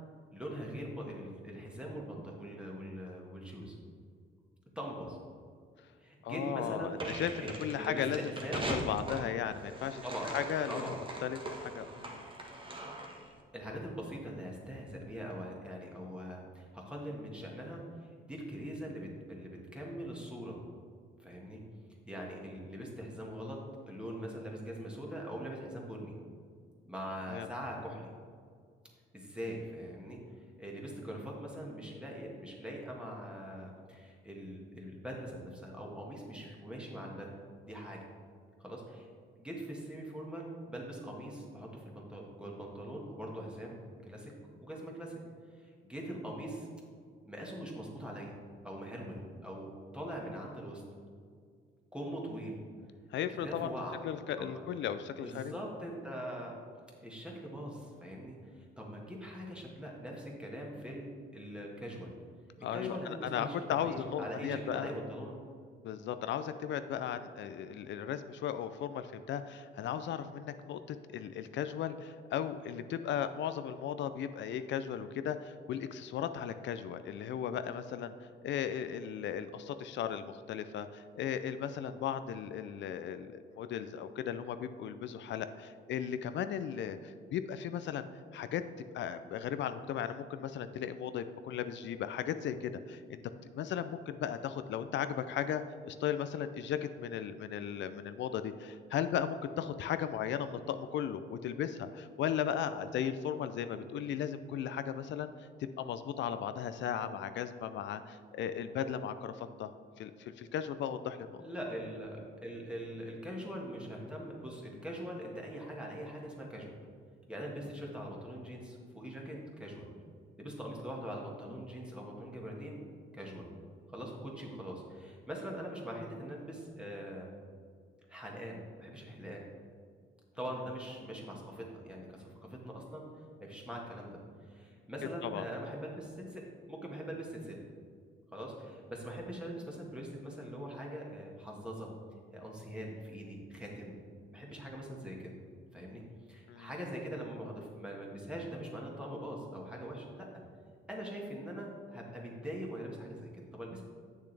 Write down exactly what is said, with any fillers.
لونها غير ب ال الحزام والبنط وال وال والشوز، الطقم باظ. جيت آه، مثلًا أنت شايف إن ال كل حاجة اللبس لازم الفات تكمّل بعضها يعني، ما ينفعش تشتري طبعًا، حاجة لون طبعًا. مختلف وحاجة الحاجات البسيطة اللي هاستهزأ بيها أو ه يعني أو هاقلل من شأنها، دي الكريزة اللي بت اللي بتكمّل الصورة، فاهمني؟ يعني ال لبست حزام غلط، اللون مثلًا لابس جزمة سودا، أقوم لابس حزام بُني مع تمام. ساعة كُحْلي، إزاي فاهمني؟ آآ لبست جرافات مثلًا مش لاقية مش لايقة مع ال البدلة ذات نفسها، أو قميص مش ماشي مع البدلة، دي حاجة، خلاص؟ جيت في الsemi formal بالبس قميص باحطه في البنط جوّه البنطلون وبرضه حزام كلاسيك وجزمة كلاسيك، جيت القميص مقاسه مش مضبوط عليَّ أو مهرول أو طالع من عند الوسط، كُمّه طويل، هيفرق كتافه طبعًا في الشكل واقعة، الك طب الكُلّي أو الشكل الخارجي. بالضبط أنت الشكل باظ، فاهمني؟ طب ما تجيب حاجة شكلها نفس الكلام في ال الcasual الcasual أيوه، أنا هتلبس أنا عليه كنت على عاوز أي على النقطة أي ديّة جاكيت على أي بقى بنطلون. بالضبط، أنا عاوزك تبعد بقى عن آآ ال الرسم شوية أو الformal فهمتها، أنا عاوز أعرف منّك نقطة ال الcasual أو اللي بتبقى معظم الموضة بيبقى إيه casual وكده، والإكسسوارات على الcasual اللي هو بقى مثلًا آآ ال القصّات الشعر المختلفة، آآ ال مثلًا بعض ال ال الmodels أو كده اللي هم بيبقوا يلبسوا حَلَق، اللي كمان ال بيبقى في مثلًا حاجات تبقى غريبة على المجتمع، يعني ممكن مثلًا تلاقي موضة يبقى يكون لابس جيبة، حاجات زي كده، أنت بت مثلًا ممكن بقى تاخد لو أنت عاجبك حاجة style مثلًا الجاكيت من ال من ال من الموضة دي، هل بقى ممكن تاخد حاجة معيّنة من الطقم كلّه وتلبسها، والّا بقى زي الformal زي ما بتقول لي لازم كل حاجة مثلًا تبقى مضبوطة على بعضها ساعة مع جزمة مع آآ البدلة مع كرافتة؟ في ال في ال في الcasual بقى وضّح لي النقطة دي. لأ ال ال ال الcasual مش هاهتم بُص الcasual أنت أي حاجة على أي حاجة اسمها casual، يعني أنا لبست تيشيرت على بنطلون جينز فوقيه جاكيت casual، لبست قميص لوحده على بنطلون جينز أو بنطلون جبردين casual خلاص وكوتشي وخلاص، مثلًا أنا مش مع حتّة إن أنا ألبس آآ حلقان، ما باحبش الحلقان، طبعًا ده مش ماشي مع ثقافتنا، يعني كثقافتنا أصلًا ما يمشيش معاها الكلام ده، أكيد مثلًا طبعًا. آآ أنا باحب ألبس سلسلة، ممكن باحب ألبس سلسلة. خلاص، بس ما احبش ألبس مثلًا bracelet مثلًا اللي هو حاجة آآ محزّزة، آآ أنسيال في إيدي، خاتم، ما احبش حاجة مثلًا زي كده، فاهمني؟ إمم. حاجة زي كده لمّا ما اضف ما ما البسهاش ده مش معناه إن الطقم باظ أو حاجة وحشة، لأ، أنا شايف إن أنا هابقى متضايق وأنا لابس حاجة زي كده، طَب ألبسها.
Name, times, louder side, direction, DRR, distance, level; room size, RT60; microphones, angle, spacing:
voice 1, 0.3-3.8 4.7-5.2 6.0-7.0 7.4-8.7 10.0-10.3 10.7-11.0 13.5-20.6 21.2-21.6 22.0-23.6 23.9-26.1 26.8-28.1 29.1-30.2 30.6-37.3 37.6-38.0 38.6-39.1 39.4-44.3 44.6-45.2 45.5-46.7 47.2-48.4 48.6-50.8 51.9-52.6 53.4-53.9 54.4-54.6 55.2-56.5 57.0-62.1 62.6-65.4 111.4-116.7 117.3-119.9 120.4-122.8 123.1-123.5 123.9-127.3 128.1-129.5 130.3-133.1 133.4-134.2 134.4-137.6 138.3-141.9 142.3-144.0 144.3-145.3 145.7-146.0 146.3-150.4 150.9-153.8, equal, 5° right, -2 dB, 1.6 m, -42 dB
voice 2, 6.2-8.2 8.5-10.0 10.3-10.9 11.2-12.3 13.7-13.8 27.3-27.5 53.1-53.7 54.0-55.5 62.6-64.9 65.8-78.1 78.4-88.1 88.3-88.6 88.9-93.2 93.5-109.7 110.0-111.4 135.2-135.4 146.5-146.7, left 9 dB, 70° left, 11 dB, 0.4 m, -36 dB
sound 1, 7.0-13.3, right 1 dB, 25° right, 1.3 m, -41 dB
8.3 x 6.7 x 3.4 m, 2.1 s
cardioid pair, 90°, 20 cm